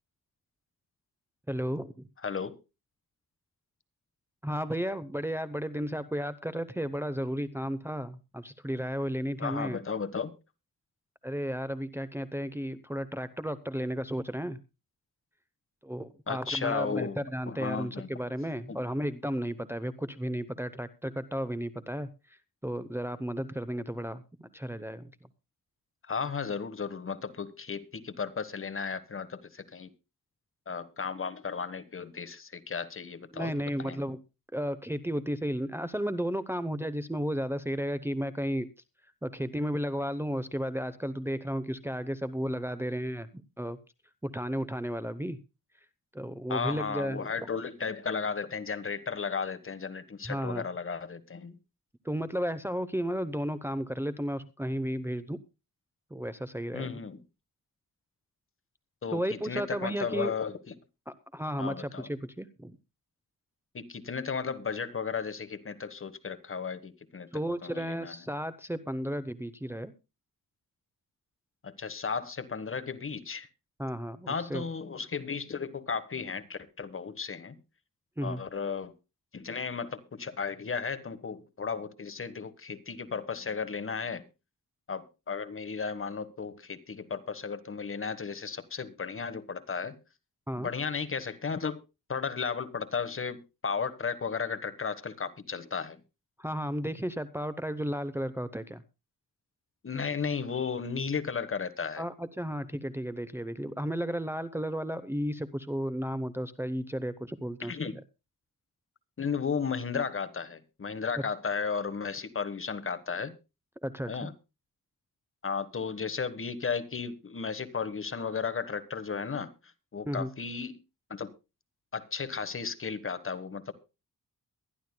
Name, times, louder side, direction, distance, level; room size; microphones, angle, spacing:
voice 1, 1.5-2.1 4.4-9.8 11.2-14.6 15.8-25.1 33.3-34.2 34.5-38.7 39.2-43.8 44.2-45.4 46.1-47.2 50.2-50.7 52.0-55.4 56.1-57.0 59.1-60.3 61.1-62.8 67.3-69.9 73.8-74.6 78.2-78.4 90.5-90.7 96.4-98.8 102.0-107.7 113.8-114.3 120.1-120.3, equal, 5° right, 0.8 m, -33 dB
voice 2, 2.2-2.6 9.4-10.3 16.3-17.2 17.5-18.1 18.7-18.8 26.1-29.9 30.7-33.5 33.8-34.0 46.5-51.6 56.7-57.2 59.0-60.7 61.6-62.1 63.7-68.1 71.6-73.5 74.3-77.6 78.2-78.9 79.3-84.2 84.9-90.0 90.5-91.8 92.1-96.0 99.8-102.0 107.6-108.0 109.2-113.3 114.1-114.3 115.4-119.5 119.9-120.8 121.1-121.3 121.9-123.7, left 5 dB, 40° left, 1.3 m, -34 dB
22.5 x 11.5 x 2.2 m
wide cardioid pair, 105°, 34 cm